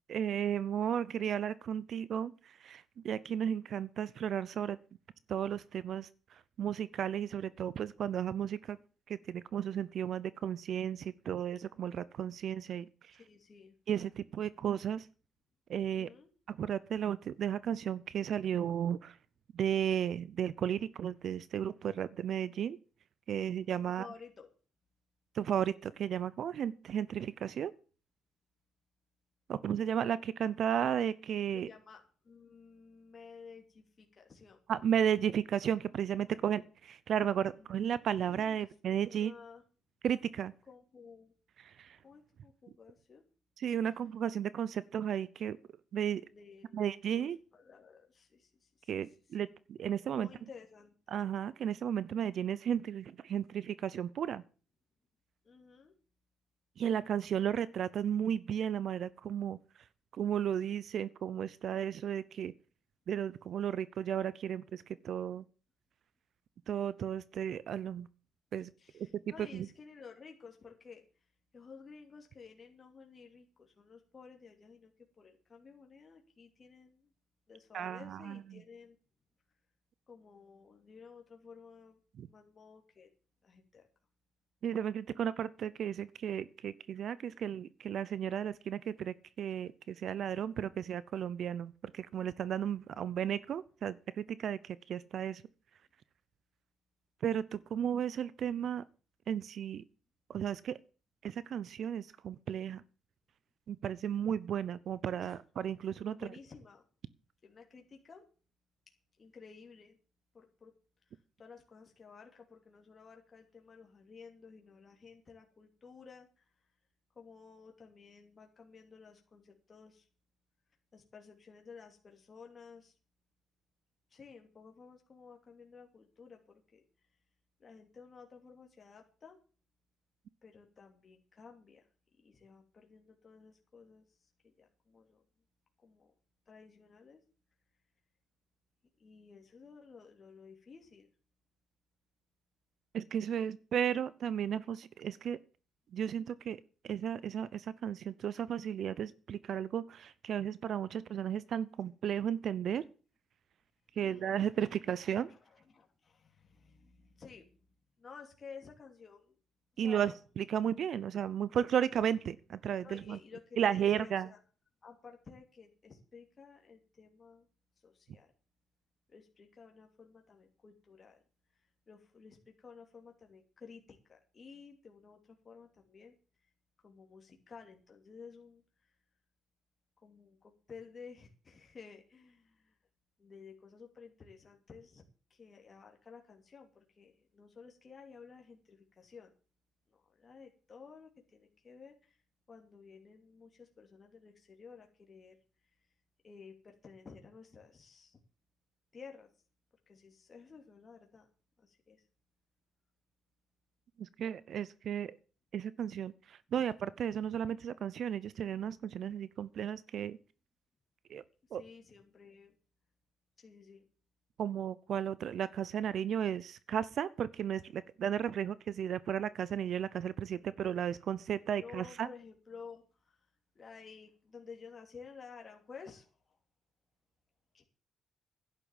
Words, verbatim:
Eh, amor, quería hablar contigo, ya que nos encanta explorar sobre pues, todos los temas musicales y sobre todo pues cuando haga música que tiene como su sentido más de conciencia y todo eso, como el rap conciencia y, Sí, sí. y ese tipo de cosas. Eh, Ujú. acuérdate de la ulti- de esa canción que salió de, de Alcolíricos, de este grupo de rap de Medellín, que se Tu llama, favorito. tu favorito, que se llama como Gentrificación, o cómo se llama, la que canta de Se que llama Medellificación. Ah, Medellificación, que precisamente cogen, claro, me acuerdo, cogen la palabra Sí, de es Medellín, una crítica, conju... ¿Cómo es conjugación? sí, una conjugación de conceptos ahí que de De dos Medellín, palabras. Sí, sí, sí, sí, que sí, sí. le- en este Muy momento, interesante. ajá, que en este momento Medellín es gentri- gentrificación pura. Ujú. Y en la canción lo retratan muy bien, la manera como, como lo dicen, cómo está eso de que, de los, como los ricos ya ahora quieren pues que todo, todo, todo este, a lo- pues, este tipo No, y de es que ni los ricos, porque esos gringos que vienen no son ni ricos, son los pobres de allá, sino que por el cambio de moneda aquí tienen, les favorece y cosas. tienen como de una u otra forma más modo que la gente de acá. Y también critico una parte que dice que, que, que, sea, que es que, el- que la señora de la esquina que cree que, que sea ladrón, pero que sea colombiano, porque como le están dando un- a un beneco, o sea, la crítica de que aquí está eso. Pero tú cómo ves el tema en sí, o sea, es que esa canción es compleja, me parece muy buena, como para, para incluso uno traer. Buenísima, tiene una crítica increíble por, por todas las cosas que abarca, porque no solo abarca el tema de los arriendos, sino la gente, la cultura, como también van cambiando los conceptos, las percepciones de las personas. Sí, en pocas formas cómo va cambiando la cultura, porque la gente de una u otra forma se adapta, pero también cambia y se van perdiendo todas esas cosas que ya como son como tradicionales y eso es lo, lo, lo, lo difícil. Es que eso es, pero también la fosi- es que yo siento que esa, esa, esa canción, toda esa facilidad de explicar algo que a veces para muchas personas es tan complejo entender, que es Ujú. la gentrificación, Sí, no, es que esa canción, o y lo sea, explica muy bien, o sea, muy folclóricamente, a través no, del y, y lo que y la les decía, o jerga. sea, aparte de que explica el tema social, lo explica de una forma también cultural, lo, lo explica de una forma también crítica y de una u otra forma también como musical. Entonces es un como un cóctel de, de, de cosas súper interesantes que abarca la canción, porque no solo es que hay, habla de gentrificación, no habla de todo lo que tiene que ver cuando vienen muchas personas del exterior a querer eh, pertenecer a nuestras tierras, porque si es eso, eso es la verdad, así es. Es que, es que esa canción, no, y aparte de eso, no solamente esa canción, ellos tenían unas canciones así complejas que, que- o- Sí, siempre, sí, sí, sí. como cuál otra, la casa de Nariño es casa, porque no es, la- dan el reflejo que si fuera la casa de Nariño es la casa del presidente, pero la ves con Z de No, por casa. ejemplo, la de donde yo nací en la de Aranjuez,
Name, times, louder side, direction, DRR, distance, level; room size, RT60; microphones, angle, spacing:
voice 1, 0.1-4.8 5.3-8.8 9.1-13.2 13.9-15.1 15.7-16.1 16.5-19.2 19.5-22.8 23.3-24.1 25.3-27.7 29.5-31.7 34.7-39.3 40.0-40.5 41.6-42.0 43.6-45.6 45.9-46.2 46.7-47.4 48.9-50.3 51.1-54.4 56.8-59.6 60.1-62.5 63.1-65.4 66.7-68.1 68.5-69.1 69.5-69.7 77.7-78.6 82.2-82.3 84.6-95.4 97.2-98.8 99.3-99.8 100.3-100.8 101.2-102.8 103.7-106.2 142.9-145.4 145.9-146.6 146.8-152.8 154.0-155.3 159.8-163.2 163.6-164.3 204.0-205.2 205.5-210.2 211.1-211.2 211.5-211.6 214.4-222.1, right 9 dB, 65° right, 18 dB, 0.7 m, -34 dB
voice 2, 13.2-13.8 15.9-16.3 23.9-24.5 31.5-34.6 37.6-37.7 38.2-39.6 40.7-41.3 42.0-43.2 46.3-46.8 47.1-49.4 50.1-50.9 55.4-55.9 68.8-71.3 71.5-77.1 77.5-79.0 80.1-82.0 82.3-83.1 83.4-83.9 85.1-85.2 105.2-105.4 106.1-106.8 107.4-108.2 109.2-110.0 110.3-110.7 111.0-116.6 117.1-120.1 120.9-122.9 124.1-126.8 127.6-129.4 130.4-131.9 132.2-135.2 135.8-136.1 136.5-137.2 139.0-141.1 153.9-154.4 155.3-157.5 158.0-159.4 159.8-160.1 162.8-164.4 164.8-167.5 167.8-168.3 169.1-171.2 171.5-176.1 176.8-178.9 180.0-182.8 183.2-185.0 185.3-189.3 189.9-192.2 192.5-195.4 196.2-198.2 198.9-199.3 199.9-201.3 201.6-202.0 211.4-212.5 213.4-213.8 220.3-220.7 221.5-223.3 223.5-226.4 227.5-227.6, left 5 dB, 40° left, 2 dB, 2.8 m, -54 dB
11.0 x 10.5 x 7.3 m, 0.37 s
cardioid pair, 90°, 0 cm